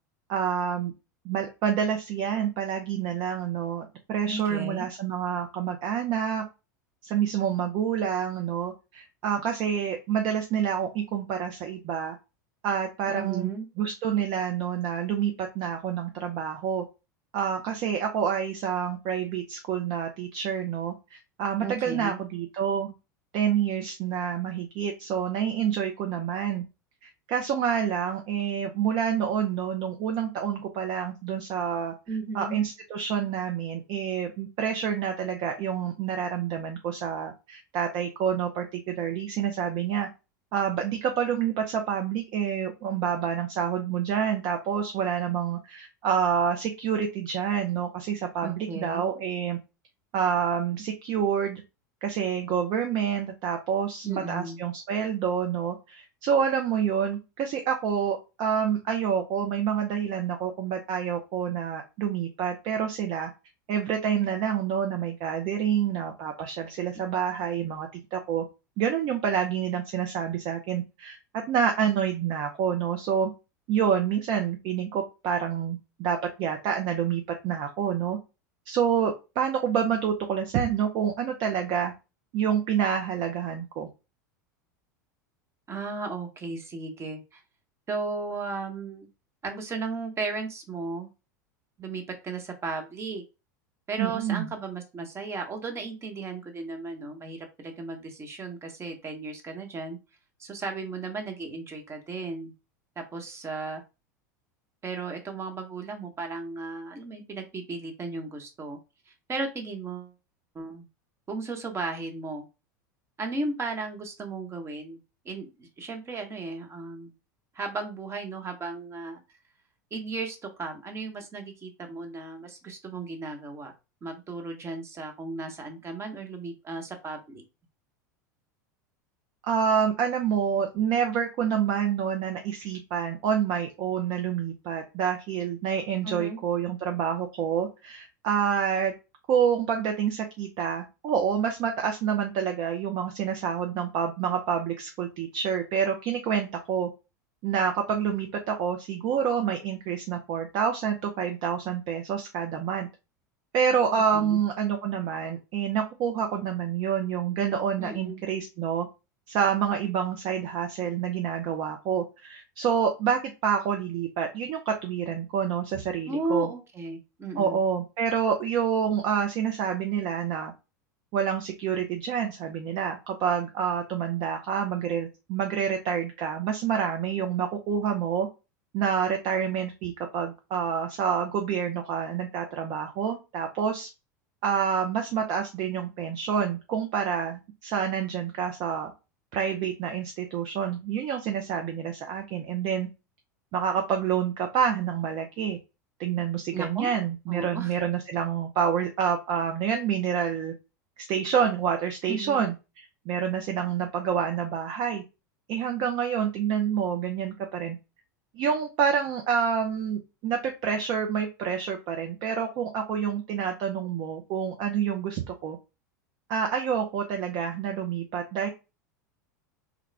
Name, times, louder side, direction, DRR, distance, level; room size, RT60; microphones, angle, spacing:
voice 1, 0.3-0.9 1.2-6.4 7.0-12.2 12.6-13.5 13.8-16.8 17.3-22.9 23.3-26.6 27.0-31.9 32.3-40.1 40.5-49.6 50.1-51.6 52.0-63.3 63.7-68.4 68.8-73.3 73.7-78.2 78.7-81.9 82.3-83.9 94.0-94.5 129.4-138.9 139.3-146.9 147.4-152.9 153.5-158.9 159.3-166.5 167.4-170.5 171.1-178.3 178.7-183.9 184.4-188.9 189.3-192.9 193.5-195.6 196.0-200.5 201.0-202.5 203.1-205.0 205.5-207.8 208.3-215.6 216.3-218.5, right 8 dB, 50° right, 4 dB, 0.7 m, -28 dB
voice 2, 4.3-4.9 13.1-13.7 21.6-22.2 32.1-32.6 48.4-49.1 54.0-54.6 85.7-87.4 87.9-89.1 89.4-91.1 91.8-93.2 93.9-100.0 100.4-102.5 103.0-103.8 104.8-108.8 109.1-110.1 110.5-110.8 111.3-112.5 113.2-115.0 115.2-117.1 117.5-119.2 119.9-123.7 124.0-127.4 136.0-136.4 153.9-154.4 157.8-158.2 166.1-167.6 196.5-196.9 197.3-197.7 202.1-202.5, right 3 dB, 25° right, 4 dB, 1.1 m, -35 dB
3.5 x 2.4 x 3.3 m, 0.27 s
hypercardioid pair, 90°, 10 cm